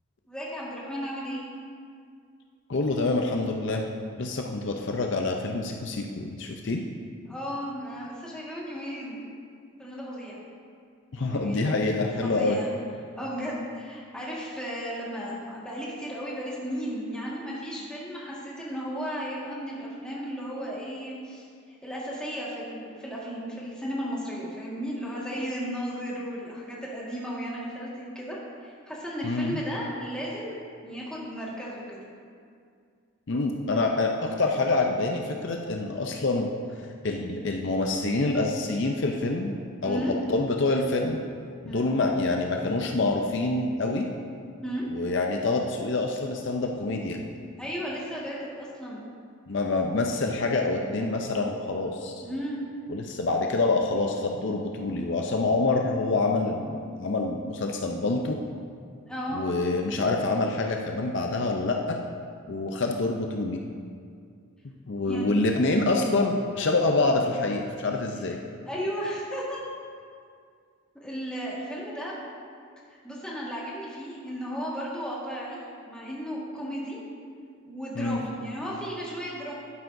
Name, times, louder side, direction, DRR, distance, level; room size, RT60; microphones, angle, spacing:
voice 1, 0.3-1.4 7.2-9.2 9.8-10.4 11.1-12.7 13.2-21.5 21.8-32.0 39.8-40.1 41.6-41.9 44.6-44.8 47.6-49.1 52.2-52.6 59.0-59.4 65.0-65.3 68.6-69.6 71.0-72.2 73.0-75.6 75.9-77.0 77.6-79.5, equal, 5° left, -6 dB, 1.6 m, -35 dB
voice 2, 2.7-3.8 4.2-6.8 11.1-12.6 29.2-29.6 33.3-36.5 37.0-39.5 39.8-41.2 41.6-44.1 44.9-47.2 49.5-52.1 52.9-58.4 59.3-62.0 62.5-63.6 64.8-68.4 78.0-78.2, left 2 dB, 55° left, 2 dB, 0.5 m, -26 dB
11.5 x 9.2 x 2.6 m, 2.3 s
head